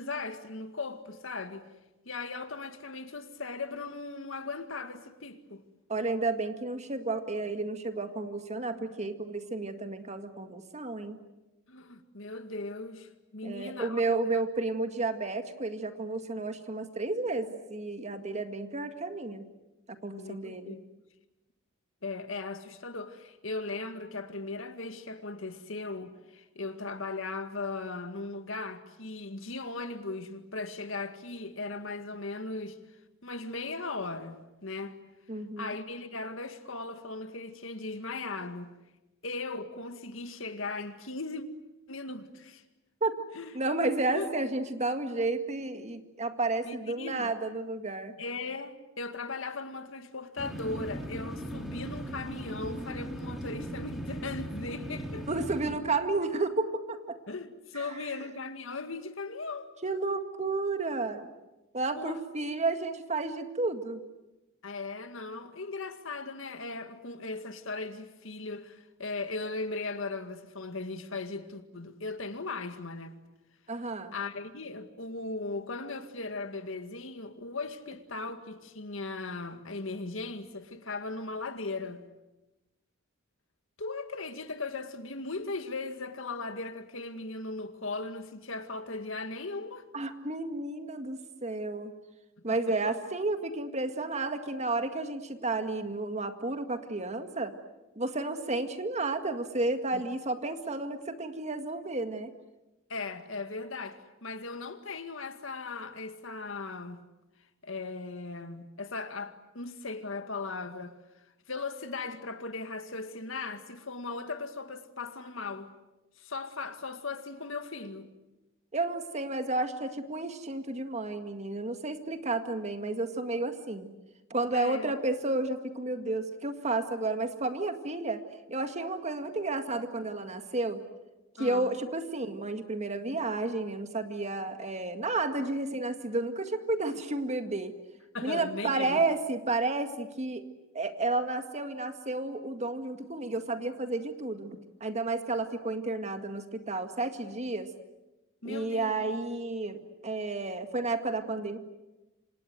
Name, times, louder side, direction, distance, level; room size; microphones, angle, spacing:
voice 1, 0.0-1.7 2.1-5.6 11.7-14.0 14.3-14.4 20.1-20.8 22.0-32.8 33.2-35.0 35.6-38.7 39.2-41.4 41.9-42.6 43.4-43.5 44.1-44.3 46.6-47.3 48.2-55.3 57.3-59.7 62.0-62.5 64.6-73.2 74.1-82.0 83.8-89.9 92.5-92.8 99.9-100.0 102.9-107.0 107.6-111.0 111.5-115.7 116.2-118.1 124.5-124.9 131.4-131.7 138.1-139.0 148.4-148.9, left 3 dB, 70° left, 2.1 m, -38 dB
voice 2, 5.9-11.2 13.4-19.5 19.9-20.8 35.3-35.7 43.0-43.1 43.5-48.1 55.3-57.2 57.8-58.0 59.8-61.3 61.7-64.0 73.7-74.1 89.9-91.9 92.4-97.5 98.0-102.3 118.7-123.9 124.3-130.8 131.4-137.7 138.2-140.4 140.7-147.7 148.4-151.6, right 2 dB, 35° right, 1.9 m, -32 dB
sound 1, 50.4-55.7, equal, ahead, 3.3 m, -38 dB
28.0 x 26.5 x 8.0 m
head